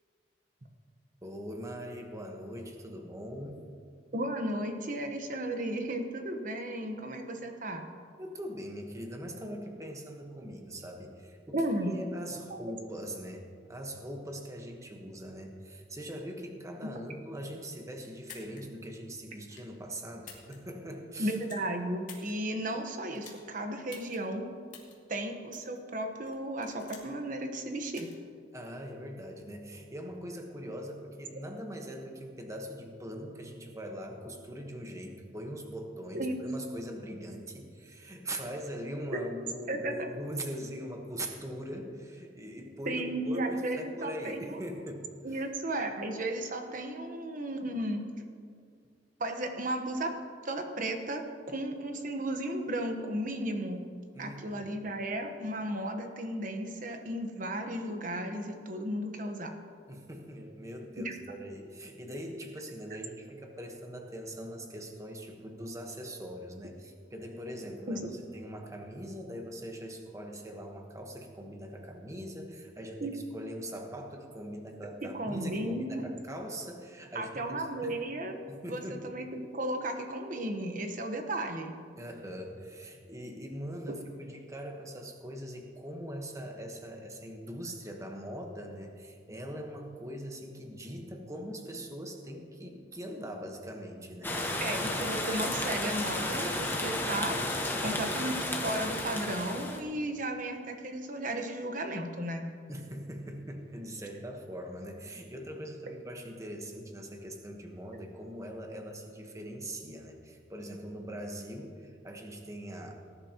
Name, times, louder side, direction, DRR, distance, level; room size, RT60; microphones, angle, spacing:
voice 1, 1.2-3.6 8.2-21.4 28.5-45.4 54.1-54.6 59.9-78.0 78.5-79.1 82.0-94.6 102.7-112.9, equal, 15° right, 2 dB, 1.2 m, -42 dB
voice 2, 4.1-7.9 11.5-11.9 21.2-24.5 25.1-28.1 36.1-36.4 39.7-40.1 42.9-44.6 45.2-48.0 49.2-50.1 50.4-53.8 54.2-59.5 61.0-61.1 67.9-68.0 73.0-73.1 75.0-76.0 77.1-78.3 78.7-81.7 94.6-97.4 97.8-102.4, right 1 dB, 45° right, 5 dB, 1.2 m, -34 dB
sound 1, 18.2-18.6 19.3-19.7 20.1-20.9 21.1-22.3 23.1-23.4 23.9-24.2 24.7-24.9 25.5-25.8 26.3-27.2 27.9-28.1, left 6 dB, 45° left, 2.3 m, -50 dB
sound 2, 94.2-99.8, left 1 dB, 10° left, 1.1 m, -32 dB
19.0 x 11.0 x 3.0 m, 2.1 s
head